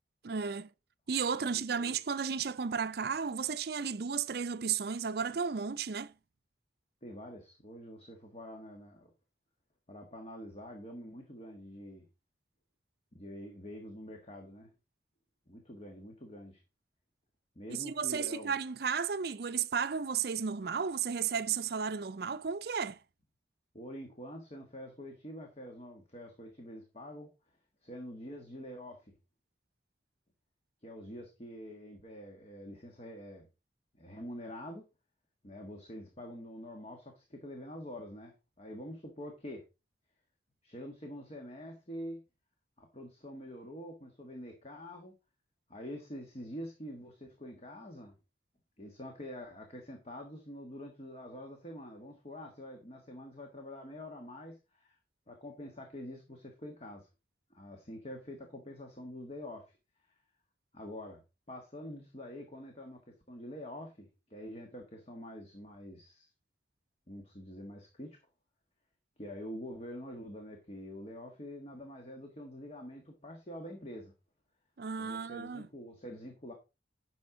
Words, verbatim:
É. E outra, antigamente, quando a gente ia comprar carro, você tinha ali duas, três opções, agora tem um monte, né? Tem várias. Hoje, você for parar na, na- parar para analisar, a gama é muito grande de, de veículos no mercado, né? Muito grande, muito grande. E se Mesmo que vocês é o. ficarem em casa, amigo, eles pagam vocês normal? Você recebe seu salário normal? Como que é? Por enquanto, sendo férias coletivas, férias, no- férias coletivas eles pagam, sendo dias de layoff, que é os dias que é, é, licença é, é remunerado, né? Você, eles pagam no normal, só que você fica devendo as horas, né? Aí vamos supor que chega no segundo semestre, a produção melhorou, começou a vender carro, aí esses, esses dias que você ficou em casa, eles são acre- acrescentados no- durante as horas da semana. Vamos supor, ah, você vai, na semana você vai trabalhar meia hora a mais para compensar aqueles dias que você ficou em casa. Assim que é feita a compensação dos day off. Agora, passando disso daí, quando entrar numa questão de layoff, que aí já entra uma questão mais, mais, vamos dizer, mais crítico, que aí o governo ajuda, né? Que o layoff nada mais é do que um desligamento parcial da empresa. Você é Ah, desvinculado, você é desvinculado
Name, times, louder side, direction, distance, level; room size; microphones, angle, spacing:
voice 1, 0.2-0.7 1.1-6.1 17.7-23.0 74.8-75.7, right 6 dB, 55° right, 0.5 m, -33 dB
voice 2, 1.4-1.9 7.0-9.1 9.9-12.1 13.1-14.7 15.5-16.6 17.5-18.5 23.7-27.3 27.8-29.1 30.8-33.5 34.0-34.8 35.4-39.6 40.6-42.2 42.8-45.1 45.7-48.1 48.8-55.0 55.3-57.1 57.5-59.8 60.1-60.2 60.7-61.2 61.5-66.3 67.1-68.2 69.2-74.1 75.0-76.5, equal, 35° left, 1.5 m, -46 dB
10.5 x 6.4 x 3.8 m
head